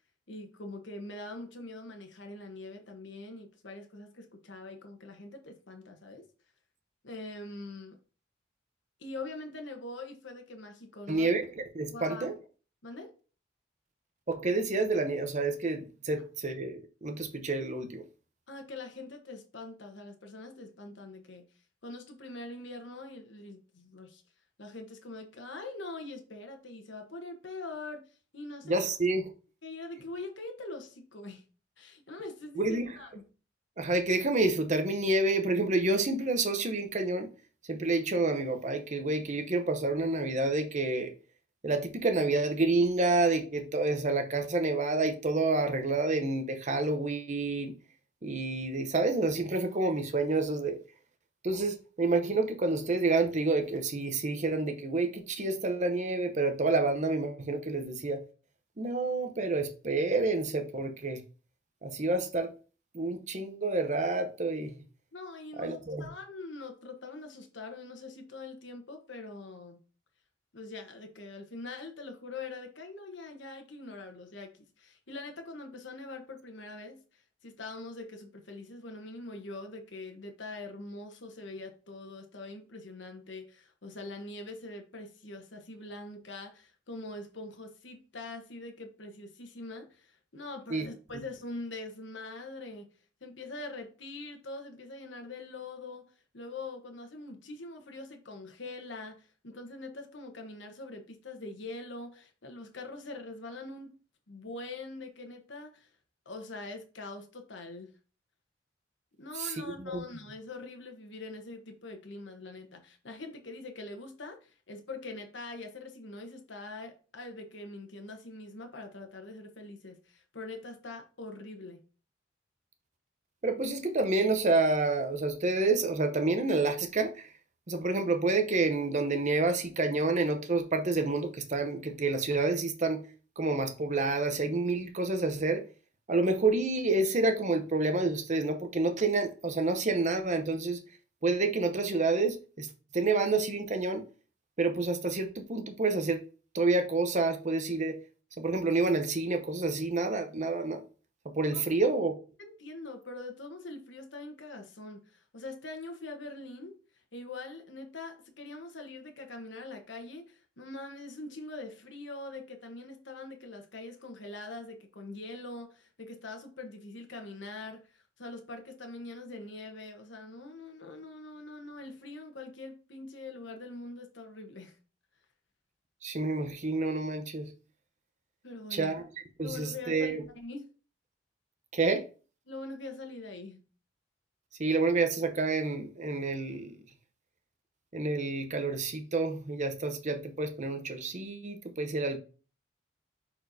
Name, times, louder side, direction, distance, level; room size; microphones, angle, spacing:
voice 1, 0.3-6.2 7.0-8.0 9.0-11.3 11.9-12.3 12.8-13.1 18.5-21.5 21.8-24.2 24.6-28.0 28.3-28.8 29.6-31.4 31.8-33.2 65.1-69.8 70.5-77.0 77.4-92.9 93.2-96.0 96.3-103.9 104.3-105.9 106.3-107.9 109.2-121.8 151.5-151.6 152.4-156.8 157.1-174.7 178.4-179.0 179.4-180.7 182.5-183.6, left 2 dB, 70° left, 1.1 m, -43 dB
voice 2, 11.1-12.3 14.3-18.0 28.6-29.3 32.6-32.9 33.8-37.3 37.7-41.1 41.6-47.7 48.2-50.8 51.4-58.2 58.8-61.2 61.8-62.5 62.9-64.8 65.6-66.1 90.7-90.9 109.4-110.0 123.4-127.3 127.7-133.0 133.4-135.6 136.1-140.8 141.2-142.7 142.9-144.0 144.6-146.2 146.5-148.0 148.4-150.8 151.3-152.1 176.0-177.5 178.7-179.0 179.4-180.2 181.7-182.0 184.6-186.8 187.9-192.2, right 3 dB, 40° right, 0.8 m, -29 dB
9.0 x 4.3 x 2.7 m
head